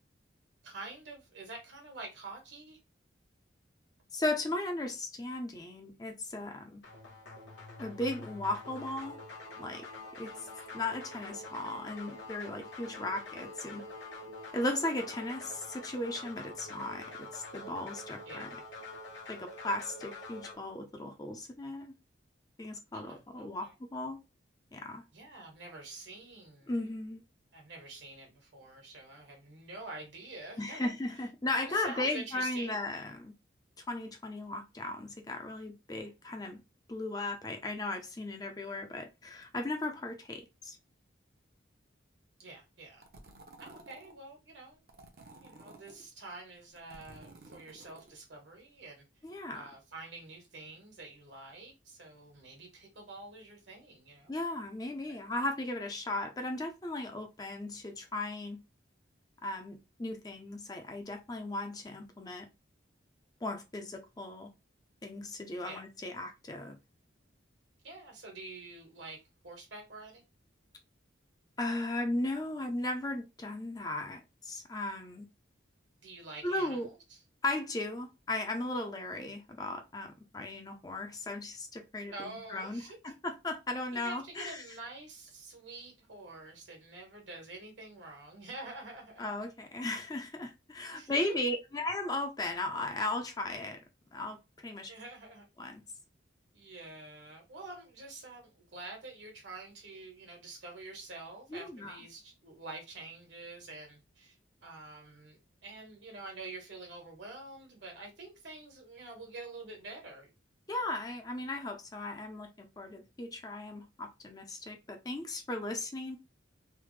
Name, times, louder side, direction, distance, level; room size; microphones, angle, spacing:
voice 1, 0.6-2.8 18.2-18.5 22.9-23.7 25.1-26.8 27.5-30.9 31.6-32.9 42.4-43.0 43.6-44.8 45.4-49.1 49.5-54.3 55.1-55.2 65.6-65.8 67.8-70.2 76.0-77.2 82.1-83.0 83.9-89.3 90.9-91.4 94.9-95.5 96.5-110.3, right 2 dB, 70° right, 1.3 m, -47 dB
voice 2, 4.1-6.8 7.8-9.2 9.6-9.8 10.2-10.5 10.7-13.9 14.5-18.5 19.3-21.9 22.6-24.2 24.7-25.0 26.7-27.2 30.6-33.3 33.9-36.6 36.9-40.8 49.2-49.6 54.3-58.6 59.4-62.5 63.4-64.5 65.0-66.8 71.6-75.3 76.4-76.9 77.4-84.6 89.2-93.8 94.1-94.4 94.6-94.9 95.6-95.8 101.5-102.0 110.7-116.2, left 2 dB, 20° left, 0.4 m, -36 dB
sound 1, 6.8-20.5, left 2 dB, 70° left, 1.1 m, -46 dB
sound 2, 43.0-44.1 44.9-46.0 46.6-48.2, right 2 dB, 50° right, 0.6 m, -53 dB
3.3 x 2.1 x 3.1 m
head